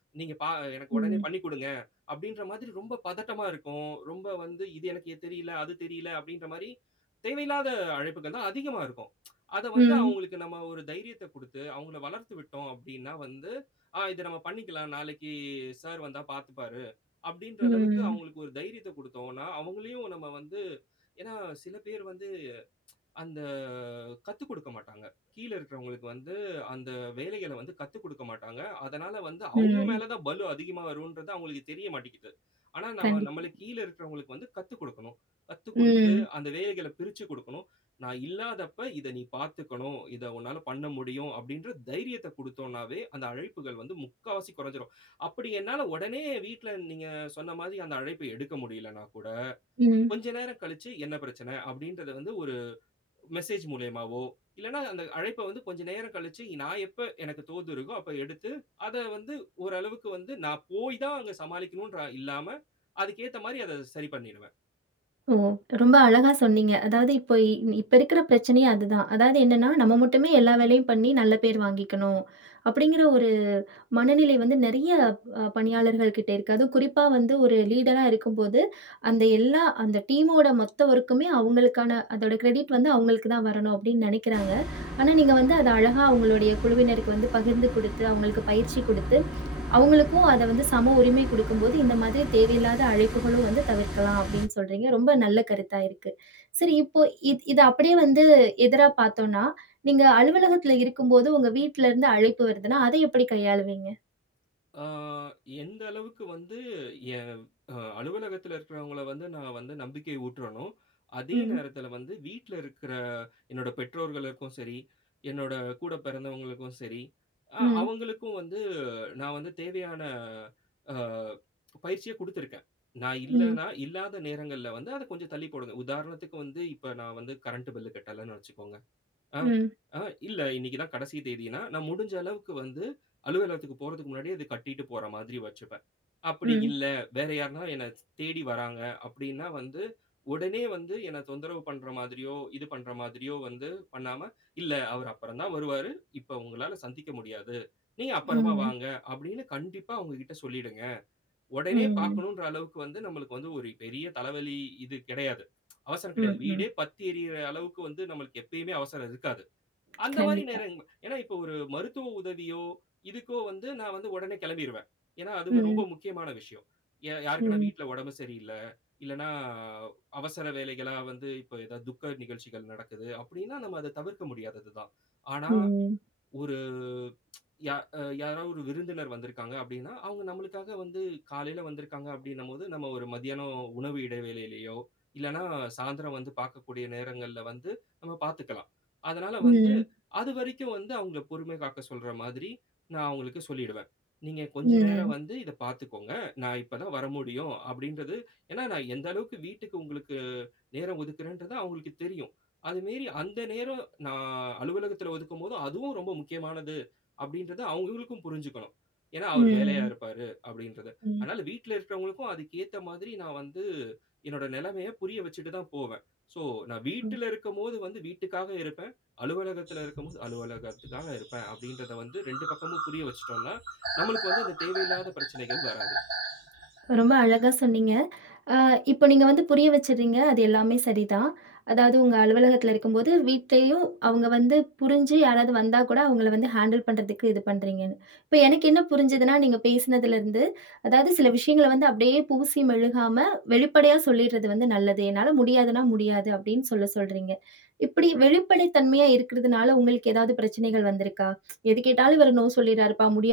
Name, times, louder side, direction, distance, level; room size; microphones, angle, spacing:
voice 1, 0.1-6.7 7.2-9.1 9.5-13.6 13.9-16.9 17.2-20.8 21.2-22.6 23.2-25.1 25.4-32.3 32.7-35.1 35.5-37.6 38.0-49.6 50.1-52.8 53.2-54.3 54.6-62.6 63.0-64.5 104.7-110.7 111.1-114.8 115.2-117.1 117.5-120.5 120.9-121.4 121.8-122.6 122.9-128.8 129.3-129.5 129.9-132.9 133.2-135.8 136.2-139.9 140.3-144.3 144.6-146.0 146.3-147.7 148.0-151.0 151.5-155.4 155.9-159.4 160.0-162.8 163.0-164.8 165.2-166.6 167.0-168.7 169.0-174.9 175.3-175.7 176.3-177.1 177.6-184.8 185.1-187.8 188.0-188.6 189.0-189.8 190.1-192.6 192.9-193.8 194.2-200.5 200.7-202.3 202.6-206.9 207.2-208.7 209.1-210.9 211.2-214.0 214.2-216.0 216.4-223.6 224.0-226.0, left 1 dB, 30° left, 0.6 m, -37 dB
voice 2, 0.9-1.2 9.8-10.1 17.6-18.2 29.5-30.0 33.0-33.3 35.8-36.3 49.8-50.1 65.3-72.2 72.7-73.6 73.9-84.6 85.0-89.3 89.7-95.9 96.6-99.5 99.8-104.0 111.3-111.6 117.6-117.9 123.3-123.6 129.4-129.7 136.4-136.7 148.3-148.7 151.7-152.2 156.2-156.6 160.2-160.4 165.5-165.8 167.4-167.7 175.5-176.0 189.4-189.8 194.6-195.1 209.3-209.9 211.0-211.3 217.0-217.2 226.9-228.1 228.5-231.3 231.7-238.0 238.3-247.4 247.8-251.3 251.6-253.3, right 2 dB, 70° right, 0.6 m, -21 dB
sound 1, 84.3-94.5, equal, 5° right, 0.8 m, -34 dB
sound 2, 219.7-227.4, right 2 dB, 50° right, 1.1 m, -35 dB
2.7 x 2.3 x 2.3 m
head